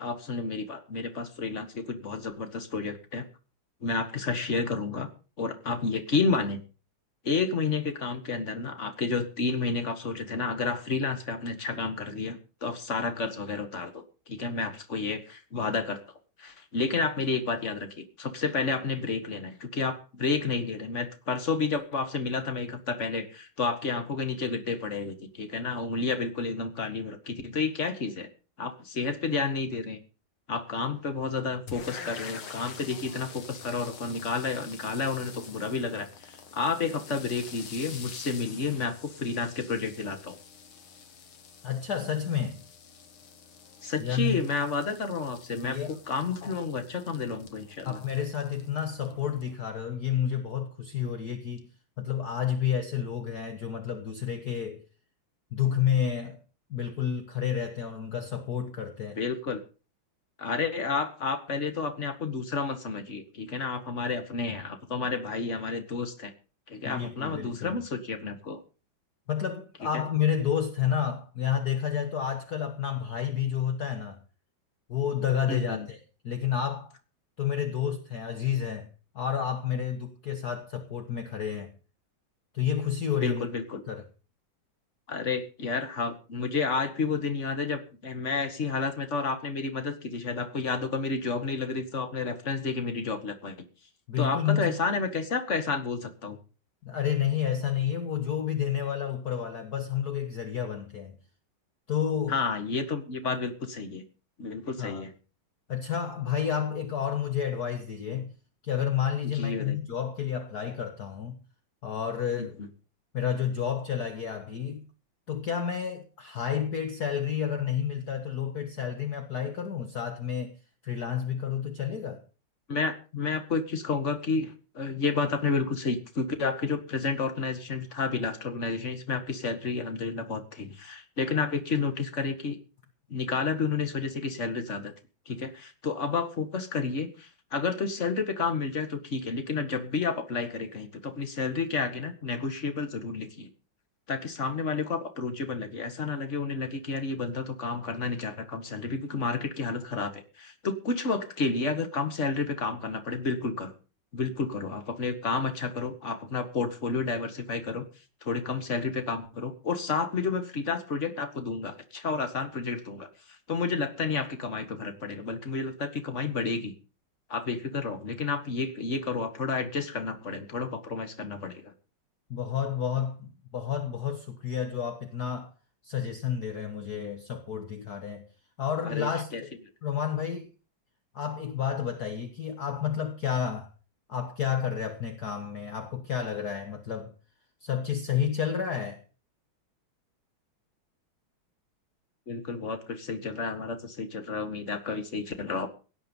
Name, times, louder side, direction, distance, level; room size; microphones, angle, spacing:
voice 1, 0.0-3.3 3.8-5.1 5.4-6.6 7.2-16.0 16.4-28.3 28.6-30.0 30.5-40.4 43.8-48.0 59.2-59.6 60.4-66.3 66.7-68.6 69.9-70.0 75.5-75.9 83.2-83.8 85.1-93.6 94.2-96.4 102.3-104.0 104.4-105.1 109.3-109.8 112.4-112.5 122.7-132.6 133.1-134.9 135.3-143.5 144.1-153.7 154.1-157.9 158.2-163.1 163.5-166.7 167.3-171.7 178.8-179.4 192.3-195.7, left 4 dB, 35° left, 2.1 m, -31 dB
sound 1, 31.7-49.6, left 7 dB, 90° left, 2.3 m, -47 dB
voice 2, 41.6-42.6 44.0-44.4 45.6-46.0 46.3-46.5 47.8-51.7 52.0-54.8 55.5-56.4 56.7-59.2 66.8-67.7 69.3-74.2 74.9-76.0 76.2-76.9 77.4-78.9 79.2-81.7 82.5-83.5 83.9-84.0 94.1-94.7 96.8-101.1 101.9-102.4 104.8-105.1 105.7-108.4 108.6-111.4 111.8-112.6 113.1-114.8 115.3-120.6 120.8-122.2 172.3-175.5 175.8-178.2 178.6-179.5 179.8-180.5 181.2-183.7 184.1-187.1 187.6-189.0, left 8 dB, 50° left, 1.7 m, -30 dB
17.0 x 10.5 x 5.5 m
omnidirectional pair, 2.3 m